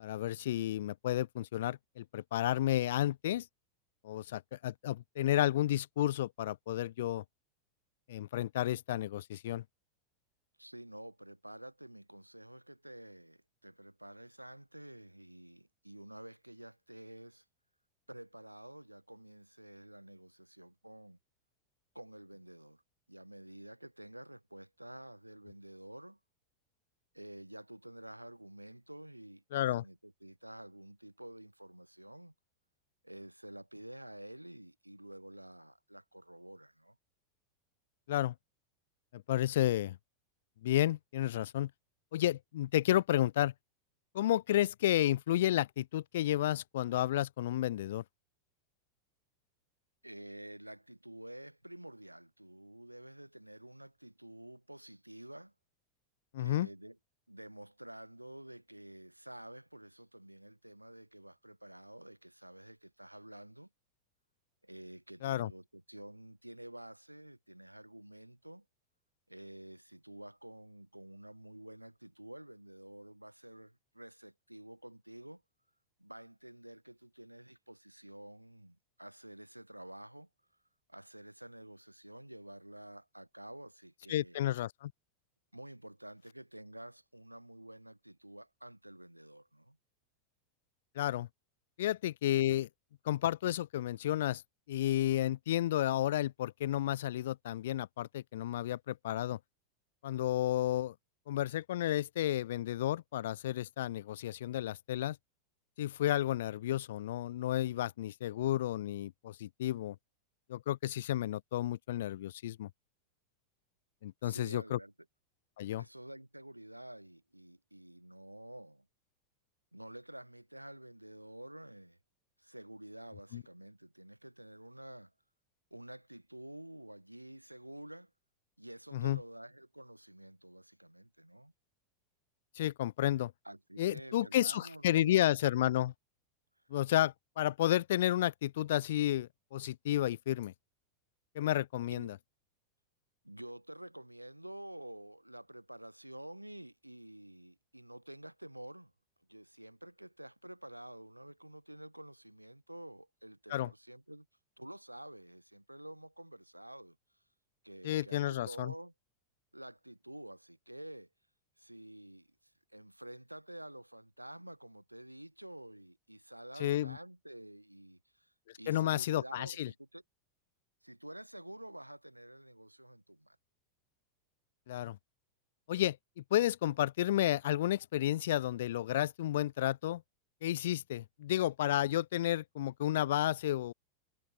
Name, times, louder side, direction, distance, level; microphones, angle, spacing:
voice 1, 0.0-3.5 4.0-7.2 8.1-9.6 29.5-29.8 38.1-38.3 39.1-40.0 40.6-41.7 42.1-43.5 44.1-48.0 56.3-56.7 65.2-65.5 84.1-84.9 91.0-91.3 91.8-92.7 93.1-94.4 94.7-99.4 100.0-100.9 101.3-105.2 105.8-110.0 110.5-112.7 114.0-114.8 115.6-115.8 123.3-123.4 128.9-129.2 132.6-133.3 133.8-135.9 136.7-140.5 141.4-142.2 153.5-153.7 157.8-158.7 166.6-167.0 168.7-169.7 174.7-175.0 175.7-180.0 180.4-183.7, left 13 dB, 60° left, 0.4 m, -31 dB
voice 2, 10.6-17.4 18.1-21.2 21.9-22.8 23.1-26.2 27.1-32.3 33.0-37.0 50.0-55.5 56.4-57.0 57.3-63.7 64.6-68.6 69.3-75.4 76.0-80.3 80.9-84.4 85.5-89.8 114.2-114.9 115.8-118.9 119.7-122.0 122.4-125.1 125.7-128.1 128.6-131.5 133.4-135.4 141.9-142.1 143.2-148.9 149.3-154.3 154.6-157.0 157.6-158.9 159.5-161.1 161.6-162.3 162.7-168.3 168.6-170.0 170.8-173.4, right 1 dB, 85° right, 1.1 m, -50 dB
figure-of-eight pair, 90°, 0 cm